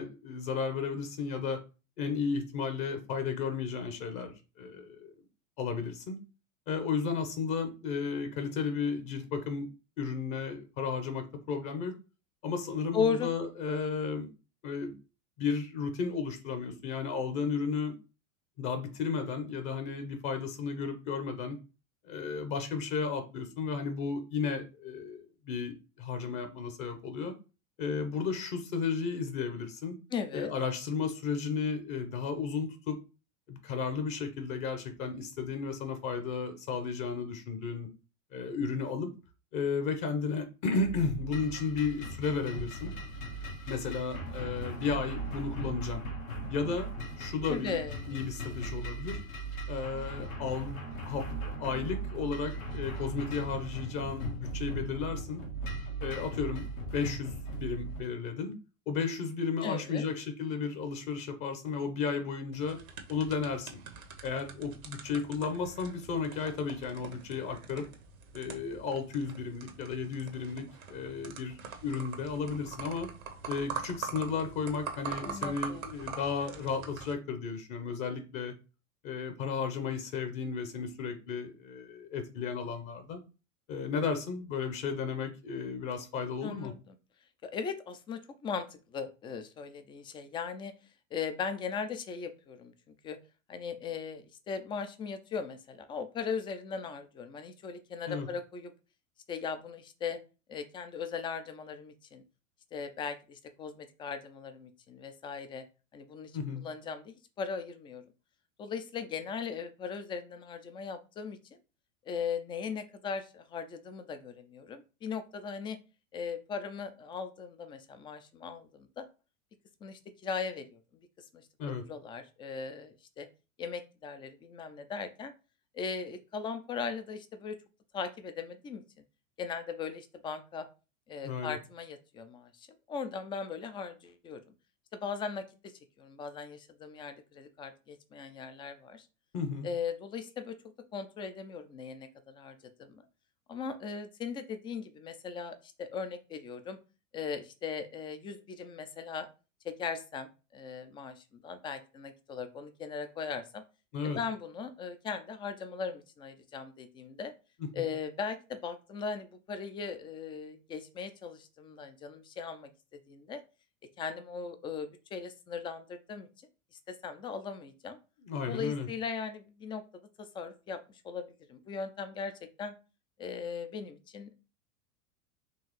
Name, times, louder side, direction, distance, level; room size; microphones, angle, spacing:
voice 1, 0.0-1.6 2.0-5.1 5.6-6.2 6.7-9.7 10.0-12.0 12.4-14.3 14.6-15.0 15.4-17.9 18.6-21.6 22.0-27.3 27.8-29.9 30.3-33.0 33.5-37.9 38.3-39.1 39.5-42.9 43.7-46.0 46.5-46.9 47.2-47.8 48.1-49.2 49.7-55.4 56.0-56.7 56.9-58.6 58.9-62.8 63.1-63.8 64.2-67.9 68.3-73.1 73.5-78.5 79.0-83.2 83.7-86.7 98.1-98.3 106.3-106.6 121.6-121.8 131.2-131.6 139.3-139.7 153.9-154.2 157.6-157.9 168.2-168.9, left 5 dB, 45° left, 1.0 m, -34 dB
voice 2, 12.9-13.3 30.1-30.5 47.5-48.0 59.6-60.0 75.2-75.8 86.4-87.0 87.4-90.7 91.1-92.7 93.0-93.2 93.5-98.7 99.3-100.2 100.5-102.2 102.7-105.6 105.9-106.3 106.6-108.0 108.6-111.4 112.1-115.8 116.1-119.0 119.8-120.8 121.3-121.4 121.9-123.3 123.6-125.3 125.7-127.6 127.9-128.8 129.4-130.7 131.1-134.4 134.9-135.7 136.0-139.1 139.6-140.6 140.9-143.1 143.5-146.8 147.1-149.3 149.6-153.6 154.0-157.3 157.7-162.7 163.1-163.4 164.0-166.3 166.9-168.0 168.5-169.8 170.2-170.8 171.0-172.3 172.6-172.7 173.2-174.4, left 6 dB, 15° left, 0.3 m, -38 dB
sound 1, 40.8-58.0, right 2 dB, 75° left, 1.4 m, -38 dB
sound 2, 62.5-77.1, right 6 dB, 85° right, 1.1 m, -44 dB
4.6 x 3.1 x 3.1 m
hypercardioid pair, 95°, 41 cm